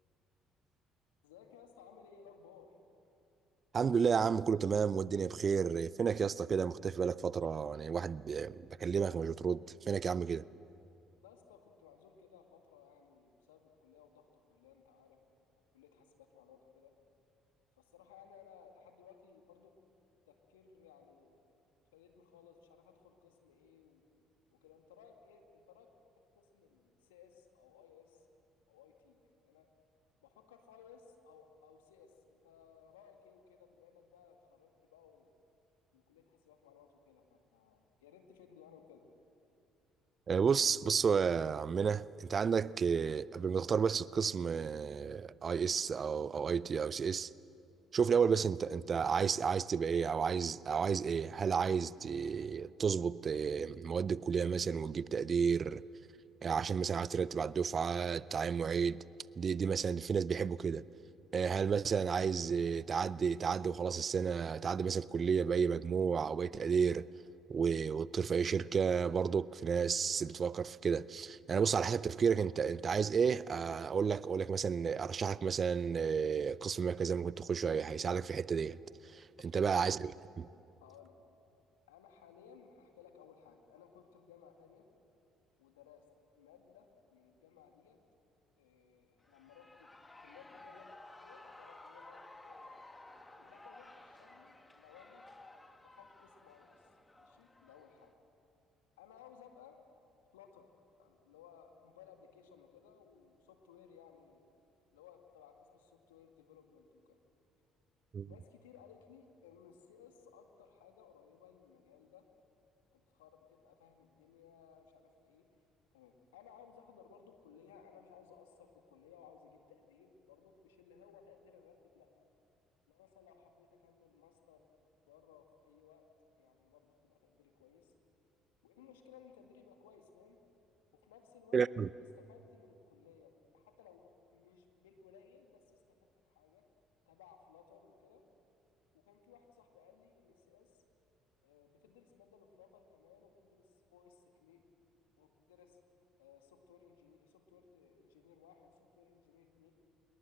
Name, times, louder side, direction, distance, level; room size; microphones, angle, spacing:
voice 1, 1.2-2.8 11.2-15.2 15.7-16.9 17.8-19.8 20.3-21.6 21.9-24.0 24.5-25.9 26.2-28.3 28.7-29.7 30.2-35.4 35.9-39.1 79.5-79.7 80.8-81.2 81.9-84.9 85.6-86.1 86.4-88.0 88.6-89.9 90.2-92.6 93.3-95.3 95.8-96.9 97.2-98.1 99.0-99.8 100.3-104.5 104.9-107.2 108.2-112.3 112.9-115.5 115.9-122.2 122.9-124.6 125.0-126.1 126.4-127.9 128.6-130.4 130.9-131.6 132.0-136.0 136.2-136.6 137.1-138.2 138.9-140.7 141.4-144.6 145.2-145.8 146.2-149.7, left 7 dB, 80° left, 2.1 m, -60 dB
voice 2, 3.7-10.5 40.3-47.3 47.9-55.8 56.4-59.0 59.4-60.8 61.3-67.0 67.5-78.8 79.1-79.2 79.5-80.1 80.4-80.5 108.1-108.3 131.5-131.9, right 6 dB, 40° right, 0.5 m, -32 dB
Shout / Cheering, 89.2-98.1, left 2 dB, 15° left, 2.0 m, -56 dB
26.0 x 22.0 x 7.7 m
hypercardioid pair, 50°, 0 cm